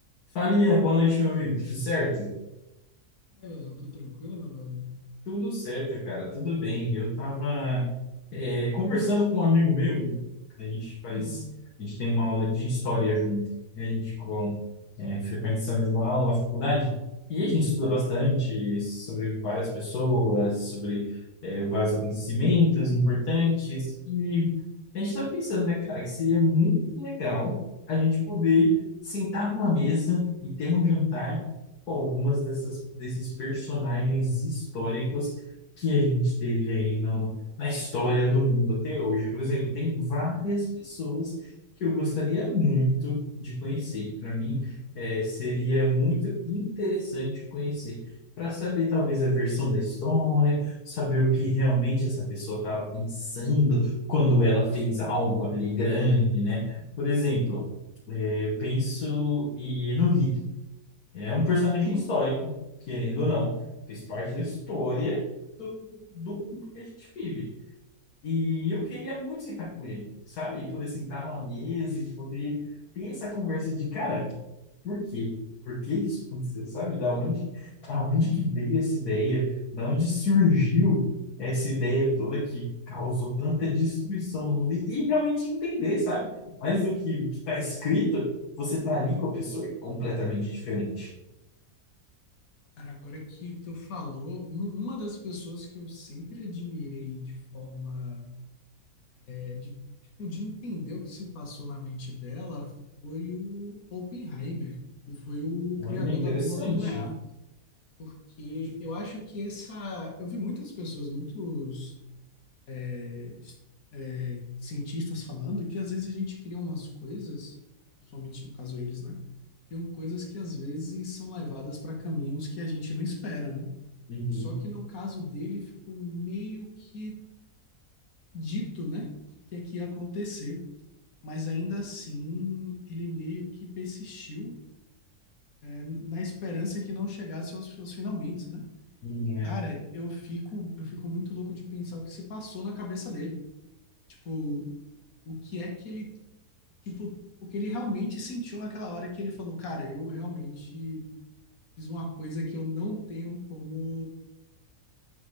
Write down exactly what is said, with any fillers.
Faria, boa noite, meu amigo. Tudo certo? E aí, tudo tranquilo, meu velho? Tudo certo, cara. Tudo bem. Eu tava é, conversando com um amigo meu. A gente faz, Hum, a gente tem uma aula de história junto. E a gente ficou é, frequenta essa mesma aula na faculdade. E a gente estuda bastante sobre várias pessoas, sobre é, vários acontecimentos importantes. E a gente estava pensando, né, cara, que seria muito legal a gente poder sentar numa mesa e ter um jantar com algumas dessas, desses personagens históricos que a gente teve aí no, na história do mundo até hoje. Por exemplo, tem várias pessoas que eu gostaria muito de conhecer. Para mim, eh, seria muito interessante conhecer, para saber talvez a versão da história, saber o que realmente essa pessoa estava pensando quando ela fez algo ali grande, né? Por exemplo, eh, penso e no Hitler. É um personagem histórico, querendo ou não, fez parte da história do, do mundo que a gente vive. E eu queria muito sentar com ele, sabe? E poder sentar numa mesa e poder ter essa conversa de, cara, por quê? Por que isso aconteceu, sabe? Da onde, da onde que veio essa ideia? Da onde surgiu essa ideia toda que causou tanta destruição no mundo? E realmente entender, sabe? Mais do que o que está escrito, você tá ali com a pessoa é completamente diferente. Cara, agora que tu falou, um- uma das pessoas que eu sempre admirei de forma, é, de, tipo, de entender o que se passou na mente dela foi o Oppenheimer, que foi o Olha, criador da bomba interessante. nuclear. Porque eu acho que essa. Eu vi muitas pessoas, muitos é, cientistas falando que às vezes a gente cria umas coisas, somente no caso eles, né? Criam coisas que às vezes são levadas para caminhos que a gente não espera, né? Só Uhum. que no caso dele ficou meio que dito, né? O que é que ia acontecer. Mas ainda assim, ele meio que persistiu, é, na esperança que não chegasse aos, aos finalmente, né? E, É. cara, eu fico, eu fico muito louco de pensar o que se passou na cabeça dele. Tipo, o que é que ele, tipo, o que ele realmente sentiu naquela hora que ele falou, cara, eu realmente fiz uma coisa que eu não tenho como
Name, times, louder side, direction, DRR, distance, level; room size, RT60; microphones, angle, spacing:
voice 1, 0.4-2.3 5.3-7.9 8.3-10.1 10.6-11.4 11.8-13.4 13.7-14.6 15.0-16.9 17.3-21.1 21.4-24.6 24.9-27.6 27.9-28.7 29.0-31.4 31.9-35.3 35.8-37.3 37.6-41.3 41.8-48.0 48.4-57.7 58.1-60.3 61.1-62.4 62.9-63.5 63.9-65.2 65.6-65.7 66.1-67.5 68.2-72.6 73.0-74.3 74.8-75.3 75.7-81.0 81.4-86.3 86.6-88.3 88.6-91.1 105.8-107.0 124.1-124.6 139.0-139.5, left 2 dB, 85° left, -5 dB, 1.8 m, -27 dB
voice 2, 3.4-5.0 11.1-11.4 61.8-62.1 92.8-98.3 99.2-99.8 100.2-102.8 103.0-107.1 108.0-111.9 112.7-113.6 113.9-117.5 118.0-119.2 119.7-123.7 124.3-127.2 128.3-129.1 129.5-130.6 131.2-134.6 135.6-138.6 139.4-143.4 144.1-144.7 145.3-146.1 146.9-151.1 151.8-154.0, left 2 dB, 70° left, 0 dB, 1.8 m, -36 dB
7.8 x 5.7 x 3.2 m, 0.95 s
omnidirectional pair, 1.6 m